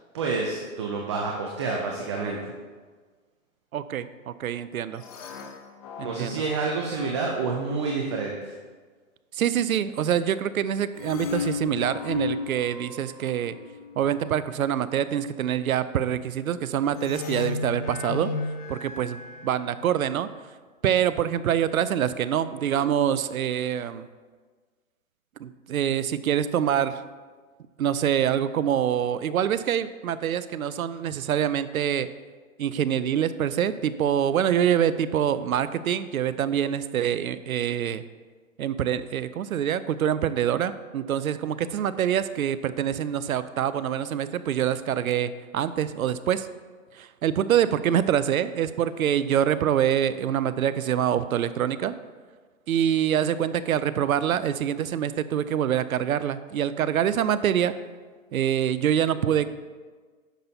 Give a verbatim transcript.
pues tú los vas a postear básicamente. Ok, ok, entiendo. No sé si Entiendo. es algo similar o es muy diferente. Sí, sí, sí. O sea, yo creo que en ese ámbito sí es similar, en el que dices que obviamente para cursar una materia tienes que tener ya prerequisitos, que son materias que ya debiste haber pasado, porque pues van de acorde, ¿no? Pero, por ejemplo, hay otras en las que no. Digamos, eh, eh, si quieres tomar, no sé, algo como... Igual ves que hay materias que no son necesariamente ingenieriles per se, tipo, bueno, yo llevé tipo marketing, llevé también este... eh, empre- eh, ¿cómo se diría? Cultura emprendedora. Entonces, como que estas materias que pertenecen, no sé, a octavo o noveno semestre, pues yo las cargué antes o después. El punto de por qué me atrasé es porque yo reprobé una materia que se llama optoelectrónica y haz de cuenta que al reprobarla, el siguiente semestre tuve que volver a cargarla. Y al cargar esa materia, eh, yo ya no pude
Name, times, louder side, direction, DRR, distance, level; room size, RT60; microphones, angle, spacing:
voice 1, 0.1-2.4 6.0-8.5, right 4 dB, 20° right, -1 dB, 0.5 m, -28 dB
voice 2, 3.7-5.0 6.0-6.4 9.3-13.6 14.0-18.3 18.7-20.3 20.8-24.0 25.4-27.0 27.8-32.1 32.6-38.0 38.6-46.5 46.9-51.9 52.7-57.7 58.3-59.5, right 9 dB, 80° right, 15 dB, 0.6 m, -25 dB
sound 1, 5.0-7.6 10.9-14.0 16.9-20.1, left 4 dB, 25° left, 0.6 m, -35 dB
10.0 x 7.0 x 2.7 m, 1.5 s
hypercardioid pair, 140°, 42 cm